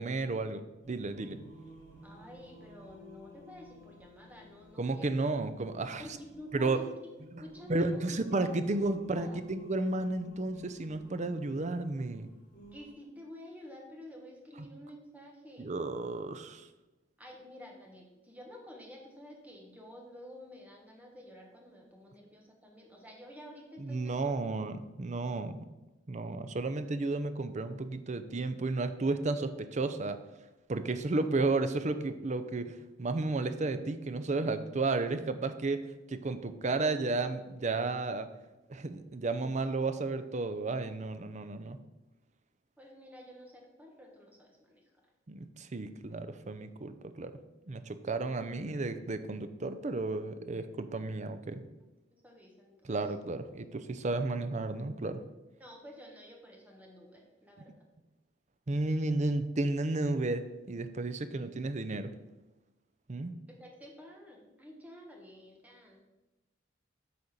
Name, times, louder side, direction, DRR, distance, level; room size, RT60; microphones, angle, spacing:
voice 1, 0.0-1.4 4.8-6.0 6.5-6.8 7.3-7.4 7.7-12.3 15.6-16.7 23.8-25.7 26.1-30.2 30.7-38.3 38.7-41.8 45.3-47.4 47.7-51.6 52.8-55.2 58.7-62.1 63.1-63.3, right 3 dB, 40° right, 10 dB, 0.6 m, -33 dB
Singing, 0.8-12.9, equal, 45° left, 3.3 m, -55 dB
voice 2, 2.0-5.2 6.0-6.8 7.4-8.8 9.2-9.4 12.7-15.7 17.2-24.4 42.8-44.8 52.2-52.8 55.6-57.7 63.5-66.0, equal, 10° right, 0 dB, 1.5 m, -50 dB
8.4 x 4.2 x 6.6 m, 1.0 s
head